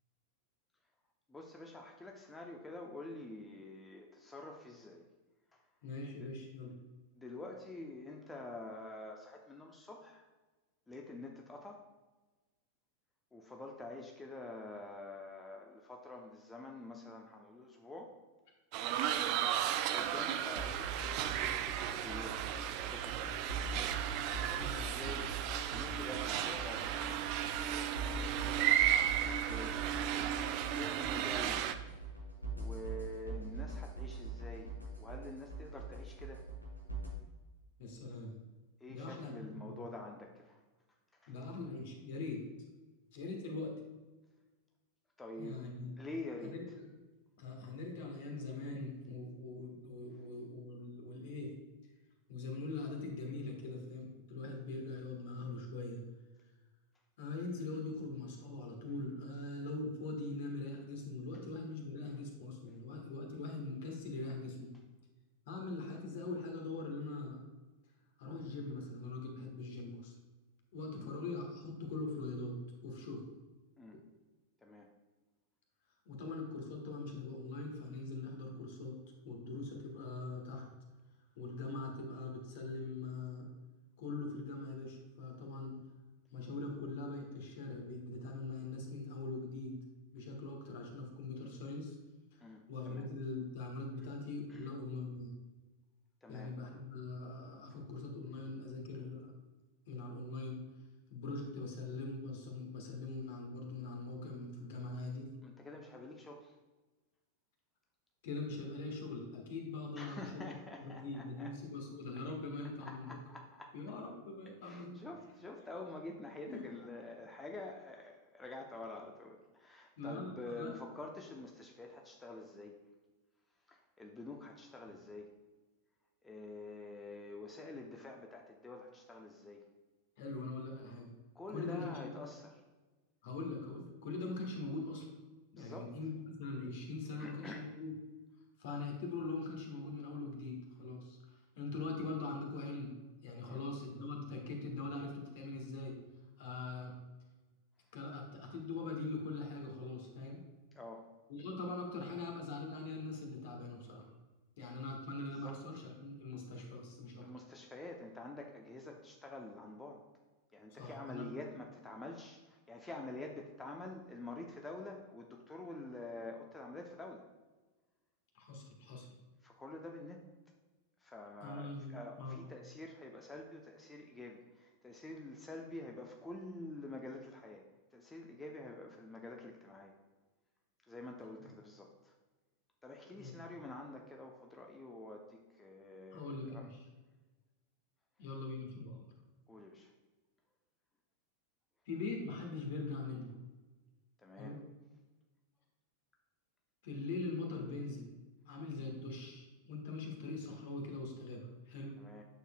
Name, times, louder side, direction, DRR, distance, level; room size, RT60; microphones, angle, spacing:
voice 1, 1.3-5.0 5.5-5.6 6.2-6.3 7.2-10.3 10.9-11.8 13.3-18.1 19.9-20.9 21.7-22.4 22.7-23.5 24.1-25.3 25.7-27.1 28.2-29.8 30.6-31.7 32.5-34.7 35.0-36.4 38.8-40.6 41.2-41.3 45.2-45.6 46.0-46.5 71.0-71.1 73.8-74.0 74.6-74.9 92.4-93.1 94.5-94.7 96.2-96.5 105.4-106.5 109.9-111.5 112.8-113.7 114.6-122.7 123.7-125.3 126.2-129.6 131.3-132.5 135.5-135.9 137.2-137.7 143.5-143.6 150.7-151.1 155.4-155.6 157.2-160.0 160.5-167.2 169.4-170.2 171.0-177.6 177.9-179.9 180.9-182.1 182.8-186.6 189.5-189.9 194.2-194.5 198.8-199.0 202.0-202.2, left 2 dB, 10° left, 1 dB, 0.7 m, -48 dB
voice 2, 5.8-6.7 24.6-24.8 37.8-38.3 38.9-39.8 41.3-42.4 43.1-43.7 45.4-45.9 46.4-46.9 47.4-51.5 52.3-56.0 57.2-64.7 65.5-67.4 68.2-70.1 70.7-72.6 72.8-73.2 76.0-79.0 79.2-80.7 81.4-83.4 84.0-85.8 86.3-89.7 90.1-91.9 92.7-95.3 96.3-99.4 99.9-100.6 101.1-105.3 108.2-110.5 110.8-113.2 113.7-115.1 116.5-116.7 120.0-120.7 130.2-131.1 131.5-132.1 133.2-135.1 135.5-137.9 138.6-143.0 143.2-146.0 146.4-146.9 147.9-150.4 151.3-154.1 154.6-157.3 160.7-161.3 168.3-169.1 171.4-172.4 181.4-181.5 183.1-183.3 186.1-186.8 188.2-189.1 191.9-193.3 194.4-194.6 196.8-198.1 198.5-201.9, left 3 dB, 55° left, 2 dB, 1.5 m, -42 dB
sound 1, 18.7-31.7, right 11 dB, 45° right, 0.4 m, -34 dB
sound 2, 20.6-37.1, right 3 dB, 85° left, 1.2 m, -43 dB
9.0 x 6.5 x 2.3 m, 1.2 s
figure-of-eight pair, 90°, 0 cm